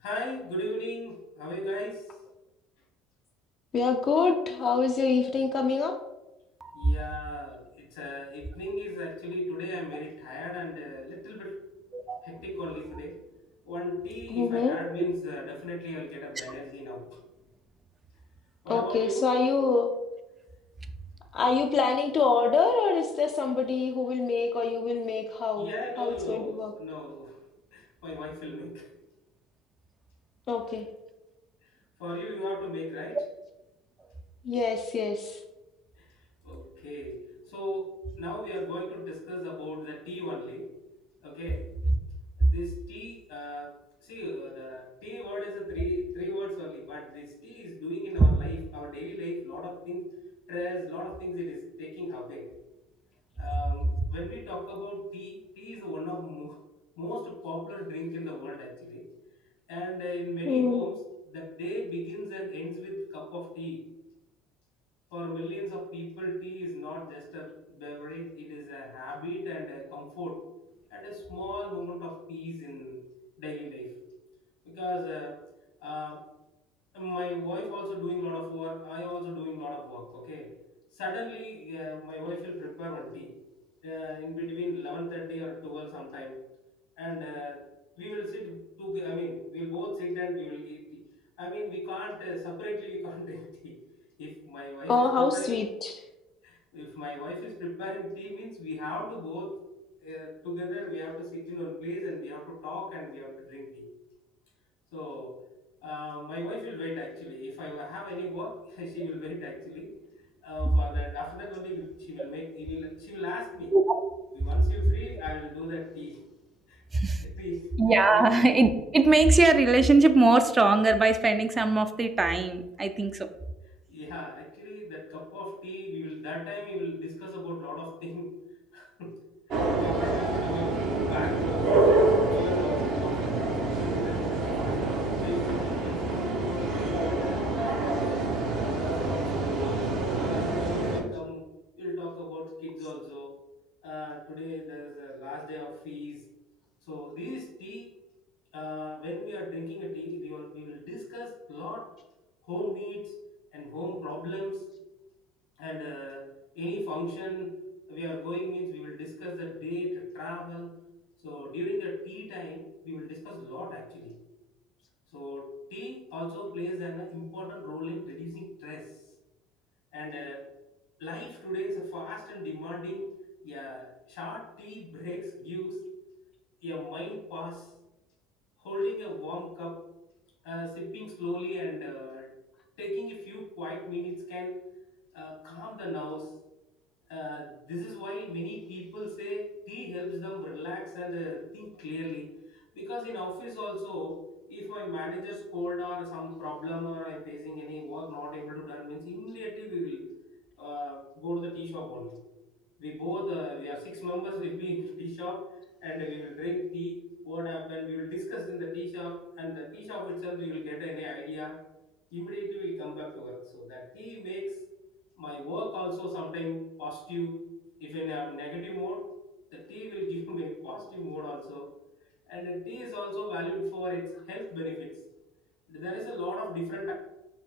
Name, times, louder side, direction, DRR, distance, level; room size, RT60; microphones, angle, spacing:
voice 1, 0.0-2.2 6.7-11.6 12.2-13.2 13.6-17.1 18.6-19.3 25.6-27.4 27.7-28.9 31.6-31.7 32.0-33.2 36.0-36.1 36.4-37.2 37.5-37.9 38.2-40.7 41.2-41.6 42.4-43.7 44.0-50.1 50.5-52.5 53.4-56.6 57.0-59.0 59.7-61.0 61.3-63.8 65.1-70.4 70.9-73.0 73.4-73.9 74.6-75.4 75.8-76.2 76.9-80.5 80.9-83.3 83.8-86.4 87.0-87.6 88.0-91.0 91.4-93.8 94.2-95.6 96.4-99.5 100.0-103.9 104.9-105.3 105.8-109.9 110.4-113.7 114.3-116.2 116.7-116.8 117.2-117.7 118.1-118.2 123.9-128.3 128.7-129.1 129.5-130.8 131.0-131.8 132.3-134.8 135.2-138.2 139.4-139.9 140.2-141.5 141.7-143.3 143.8-146.2 146.8-147.9 148.5-151.9 152.4-153.1 153.5-154.6 155.6-156.3 156.5-157.5 157.9-160.7 161.2-164.1 165.1-169.0 169.9-170.4 171.0-173.1 173.4-175.8 176.6-177.7 178.6-179.8 180.4-182.3 182.8-184.5 185.1-186.3 187.1-194.2 194.5-200.0 200.6-202.1 202.8-205.4 205.8-211.6 212.1-214.6 215.2-217.3 217.8-219.0 219.5-221.7 222.3-224.9 225.7-226.9, left 1 dB, 85° left, 0 dB, 1.2 m, -37 dB
voice 2, 3.7-5.9 14.3-14.7 18.7-19.9 21.3-25.7 26.0-26.7 30.5-30.9 34.4-35.4 60.5-60.9 94.9-95.9, left 4 dB, 45° left, 3 dB, 0.4 m, -26 dB
voice 3, 6.6-7.2 11.9-12.2 113.7-114.0 116.9-117.2 117.8-123.3, right 3 dB, 25° right, 8 dB, 0.4 m, -22 dB
sound 1, 129.5-141.0, right 2 dB, 65° right, 0.9 m, -27 dB
4.2 x 2.1 x 4.4 m, 0.99 s
supercardioid pair, 85°, 0 cm